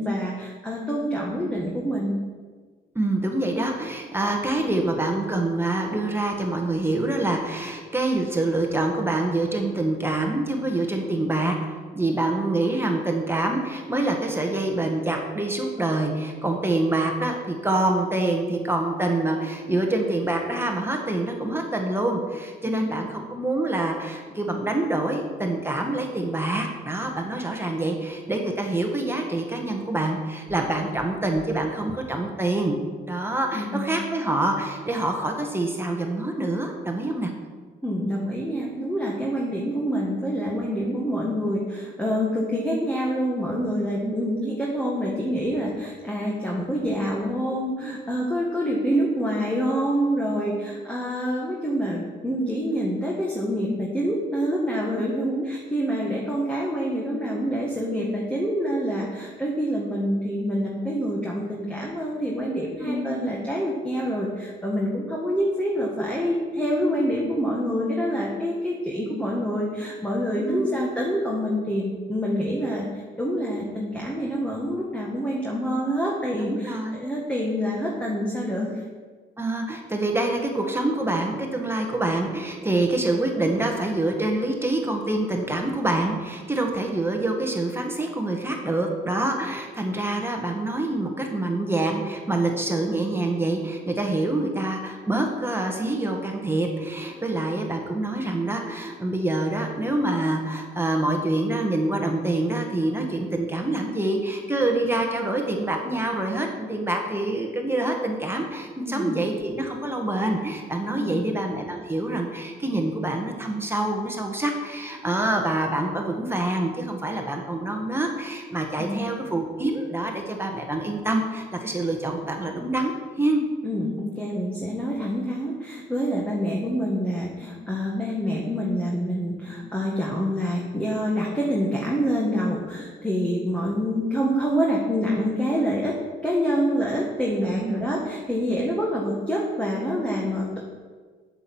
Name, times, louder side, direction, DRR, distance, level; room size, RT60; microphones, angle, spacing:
voice 1, 0.0-2.2 22.7-22.9 33.5-34.0 37.8-78.8 108.9-109.2 111.0-111.4 118.8-119.1 123.6-136.0 136.2-140.6, equal, 5° left, -3 dB, 1.8 m, -26 dB
voice 2, 3.0-32.8 33.1-37.3 44.0-44.5 54.9-55.5 62.8-63.2 70.4-70.8 76.5-77.0 79.4-123.4 137.6-137.8, right 2 dB, 10° right, 2 dB, 1.7 m, -26 dB
7.9 x 7.4 x 6.2 m, 1.5 s
cardioid pair, 90°, 20 cm